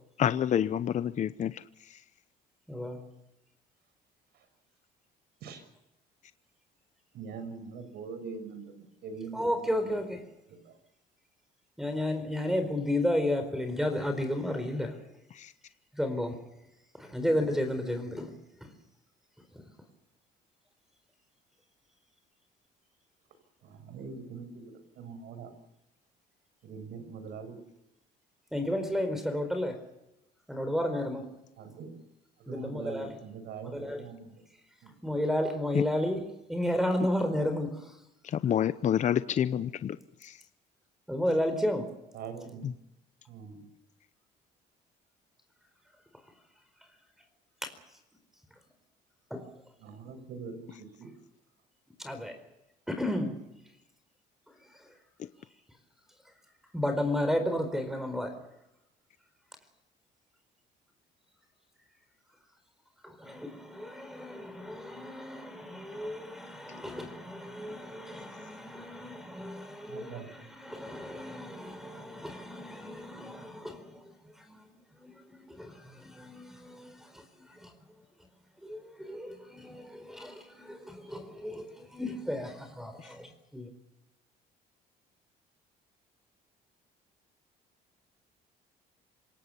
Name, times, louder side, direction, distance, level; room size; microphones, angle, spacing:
voice 1, 0.2-2.0 15.3-15.5 35.7-35.8 38.2-40.4 55.2-55.3 83.0-83.1, left 9 dB, 45° left, 0.8 m, -29 dB
voice 2, 2.7-3.0 9.3-10.2 11.8-15.0 15.9-16.4 17.0-18.3 28.5-29.8 30.5-31.3 32.5-33.1 33.7-34.0 35.0-36.2 36.5-37.8 41.1-41.9 47.6-47.7 49.3-49.5 52.0-52.4 52.9-53.4 56.7-58.3 63.0-74.7 75.0-77.7 78.6-83.7, left 1 dB, ahead, 4.4 m, -33 dB
voice 3, 7.1-10.0 10.5-10.8 17.1-17.2 23.6-25.5 26.6-27.6 31.6-32.0 32.4-34.4 34.8-34.9 42.1-42.7 43.3-43.7 49.8-51.1 69.9-70.5, right 5 dB, 75° right, 6.1 m, -43 dB
27.0 x 18.0 x 7.1 m
cardioid pair, 110°, 17 cm